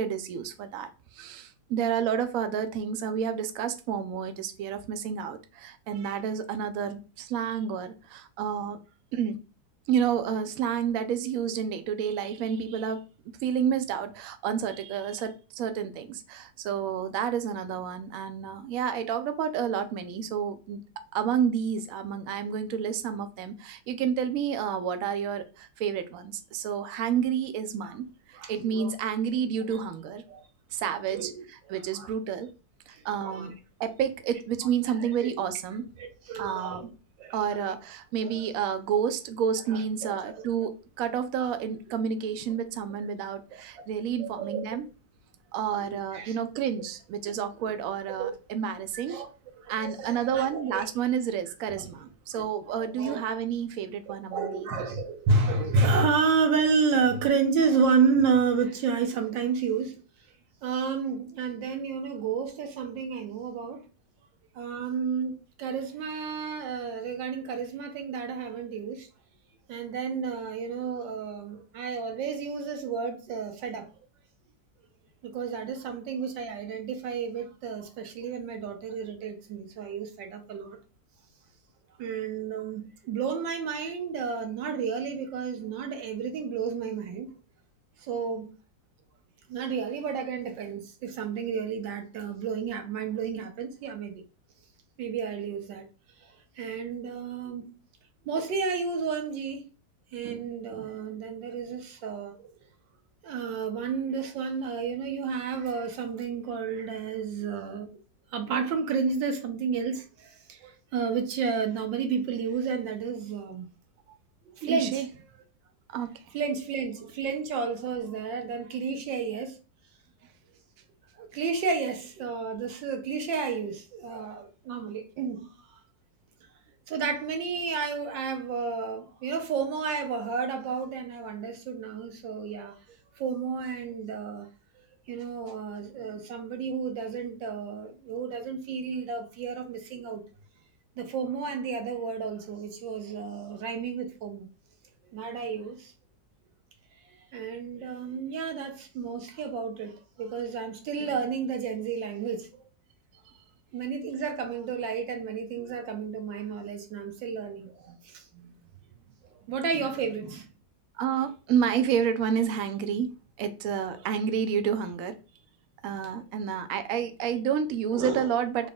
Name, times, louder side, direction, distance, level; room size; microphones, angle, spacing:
voice 1, 0.0-8.8 9.1-9.4 9.9-13.0 13.4-20.8 21.1-30.2 30.7-32.5 32.9-35.9 36.4-36.8 37.3-44.8 45.5-49.2 49.7-54.7 114.6-115.1 115.9-116.1 157.9-158.0 158.3-158.5 161.0-163.1 163.4-165.1 165.8-168.7, right 8 dB, 70° right, 0.8 m, -30 dB
voice 2, 28.3-28.9 29.7-29.8 30.3-30.5 31.1-31.4 31.9-32.1 32.9-33.5 35.0-35.3 36.0-36.9 37.2-37.7 38.2-38.4 39.7-40.4 41.4-41.5 43.5-43.8 44.2-44.6 45.8-46.4 47.2-47.3 48.2-48.3 48.9-49.3 49.6-50.8 51.8-51.9 52.3-53.2 54.3-60.0 60.6-63.8 64.5-69.1 69.7-73.9 75.2-80.8 82.0-87.3 88.0-88.5 89.5-94.2 95.0-95.9 96.6-97.7 98.2-99.6 100.1-102.4 103.2-107.9 108.3-113.7 114.5-115.1 116.3-119.6 121.2-125.8 126.9-132.8 133.1-134.5 135.1-140.2 141.0-144.5 145.1-145.9 147.3-152.6 153.7-158.2 159.5-160.5 167.9-168.3, right 5 dB, 90° right, 1.5 m, -31 dB
3.7 x 2.3 x 3.4 m
omnidirectional pair, 1.9 m